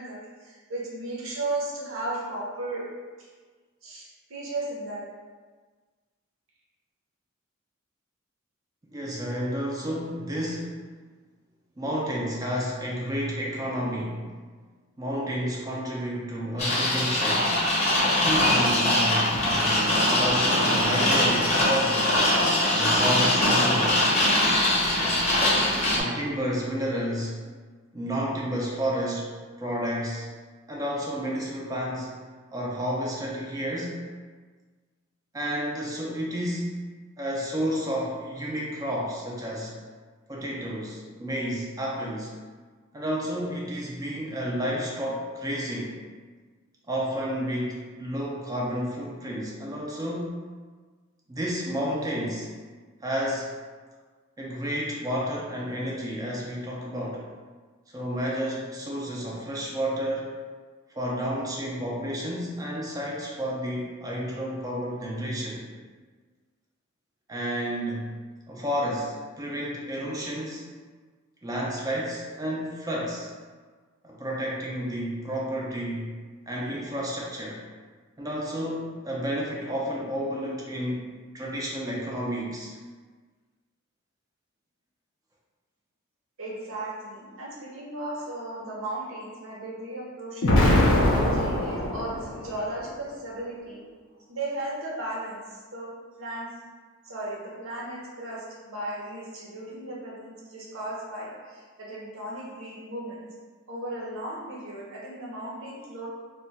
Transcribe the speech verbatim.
health, which makes sure to have proper P G S in that. Yes, and also this mountains has a great economy. Mountains contribute to agriculture, tourism, and also the highway projects and forest management. And timbers, minerals, non-timbers forest products, and also medicinal plants are harvested here, and the, so it is a source of unique crops such as potatoes, maize, apples, and also it is being a livestock grazing, often with low carbon footprints, and also this mountains has a great water and energy as we talk about. So major sources of fresh water for downstream populations and sites for the hydropower generation, and forests prevent erosions, landslides and floods, uh, protecting the property and infrastructure, and also a benefit often overlooked in traditional economics. Exactly. And speaking of uh, the mountains, where they play a crucial role in maintaining Earth's geological stability, they help the balance the plants, sorry, the planet's crust by redistributing the presence which is caused by the tectonic plate movements over a long period. I think the mountains load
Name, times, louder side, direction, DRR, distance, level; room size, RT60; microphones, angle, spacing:
voice 1, 0.0-2.8 3.2-3.3 3.8-5.0 86.4-93.8 94.3-95.9 96.2-96.5 97.0-103.2 103.7-106.1, right 2 dB, 75° right, -4 dB, 0.8 m, -35 dB
voice 2, 8.9-10.8 11.8-14.2 15.0-17.5 18.2-22.1 22.7-24.1 25.8-27.4 27.9-29.3 29.6-30.3 30.7-32.1 32.5-34.1 35.3-36.7 37.2-39.7 40.3-42.3 42.9-45.9 46.9-50.4 51.3-52.5 53.0-53.5 54.4-57.2 57.9-60.3 60.9-65.6 67.3-68.1 68.5-70.6 71.4-73.3 74.0-76.1 76.5-77.6 78.2-81.1 81.3-82.7, equal, 15° right, -4 dB, 0.4 m, -31 dB
sound 1, 16.6-26.0, left 1 dB, 30° left, 0.6 m, -22 dB
Explosion, 90.4-92.6, left 1 dB, 80° left, 0.5 m, -22 dB
2.2 x 2.2 x 3.8 m, 1.4 s
head